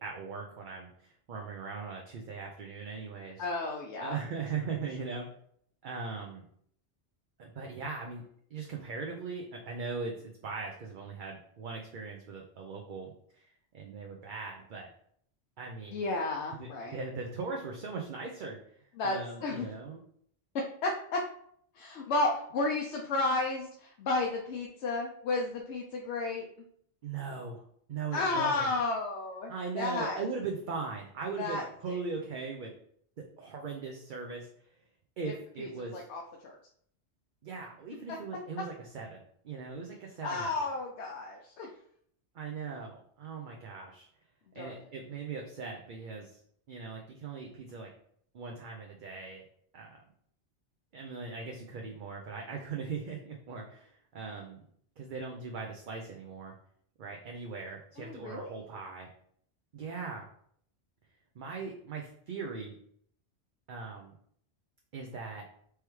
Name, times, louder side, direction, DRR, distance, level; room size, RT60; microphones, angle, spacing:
voice 1, 0.0-3.5 4.0-5.3 5.8-6.4 7.4-8.2 8.5-14.9 15.6-16.0 16.5-18.6 19.0-20.0 27.0-27.6 27.9-28.7 29.5-32.7 33.4-34.5 35.2-36.0 37.4-40.7 42.3-44.1 44.6-46.4 46.7-47.9 48.3-49.4 49.7-50.0 50.9-54.6 55.0-56.5 57.0-59.1 59.7-60.3 61.4-62.7 63.7-64.1 64.9-65.4, right 4 dB, 55° right, 0 dB, 0.6 m, -39 dB
voice 2, 3.4-4.2 15.9-17.0 19.0-19.7 20.8-21.2 21.7-26.4 28.1-30.2 31.4-32.0 35.3-36.5 38.1-38.2 40.2-41.7 44.6-44.7 58.0-58.5, left 3 dB, 80° left, 0 dB, 0.9 m, -33 dB
4.6 x 3.3 x 3.1 m, 0.66 s
omnidirectional pair, 1.2 m